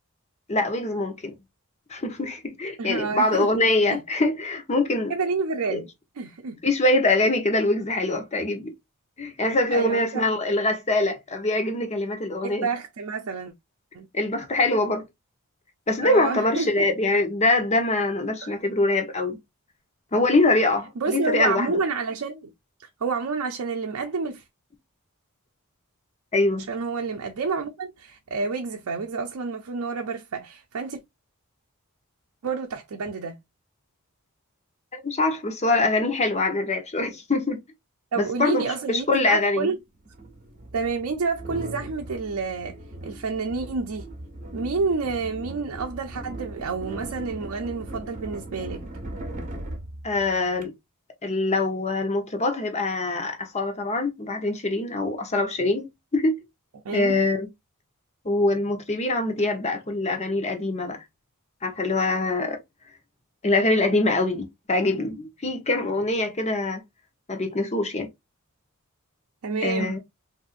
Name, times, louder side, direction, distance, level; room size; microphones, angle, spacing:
voice 1, 0.5-1.3 1.9-5.1 5.7-5.8 6.6-8.7 9.2-12.7 14.1-15.0 15.9-19.4 20.1-21.8 26.3-26.7 34.9-37.6 38.2-38.6 38.9-39.7 50.0-50.7 51.2-56.4 56.9-57.5 58.2-61.0 61.6-62.6 63.4-66.8 67.3-68.1 69.6-70.0, left 2 dB, 30° left, 0.9 m, -24 dB
voice 2, 2.8-3.5 3.9-4.0 5.1-5.9 6.2-6.6 9.7-10.2 12.4-13.5 13.9-14.1 16.0-16.8 18.4-18.5 21.0-22.5 23.0-24.4 26.7-31.0 32.4-33.4 38.1-39.8 40.7-42.8 43.0-44.1 44.5-48.8 56.8-57.2 69.4-70.0, right 4 dB, 80° right, 0.5 m, -29 dB
sound 1, 39.0-39.1 40.0-50.7, right 1 dB, 40° right, 1.3 m, -38 dB
4.1 x 2.6 x 2.4 m
head